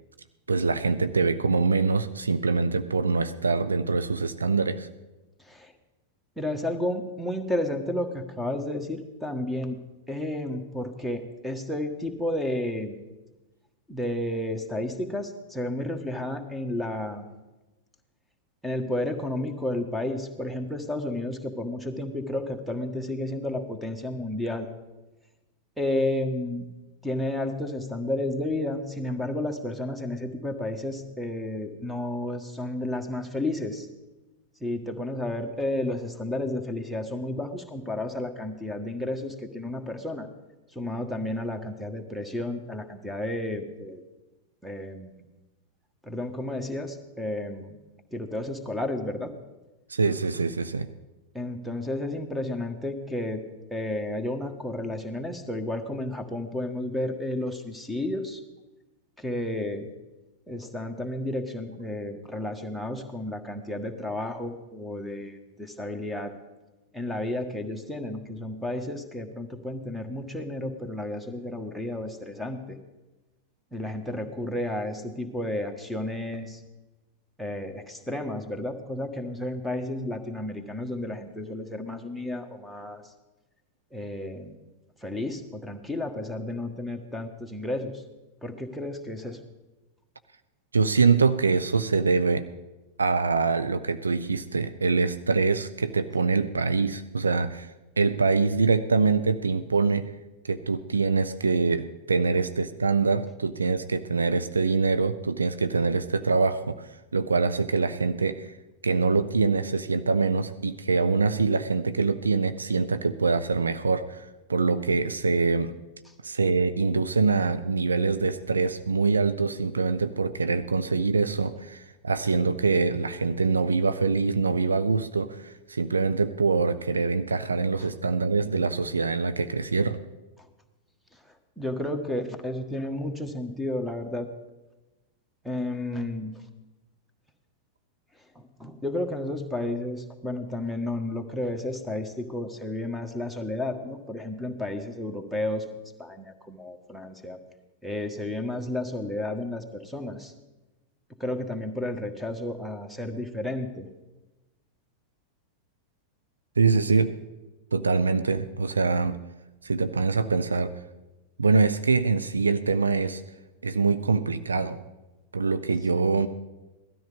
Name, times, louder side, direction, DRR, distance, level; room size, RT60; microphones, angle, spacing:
voice 1, 0.5-4.9 49.9-50.9 90.7-92.4 93.0-97.7 98.0-100.1 100.4-108.5 108.8-115.7 116.2-130.0 156.6-157.1 157.7-159.2 159.6-160.7 161.4-163.2 163.6-164.8 165.3-166.3, right 4 dB, 75° right, 11 dB, 0.5 m, -24 dB
voice 2, 6.4-9.8 10.1-12.9 13.9-17.3 18.6-24.7 25.8-26.7 27.0-33.9 34.6-40.3 40.7-44.0 44.6-45.2 46.0-47.8 48.1-49.3 51.3-58.4 59.2-59.9 60.5-66.3 66.9-72.8 73.7-76.6 77.4-83.0 83.9-84.6 85.0-88.0 88.4-89.4 131.6-134.3 135.4-136.5 138.3-145.7 146.0-147.4 147.8-150.3 151.2-153.9 165.9-166.0, left 1 dB, ahead, 7 dB, 1.5 m, -32 dB
17.0 x 13.0 x 5.1 m, 1.1 s
figure-of-eight pair, 90°, 0 cm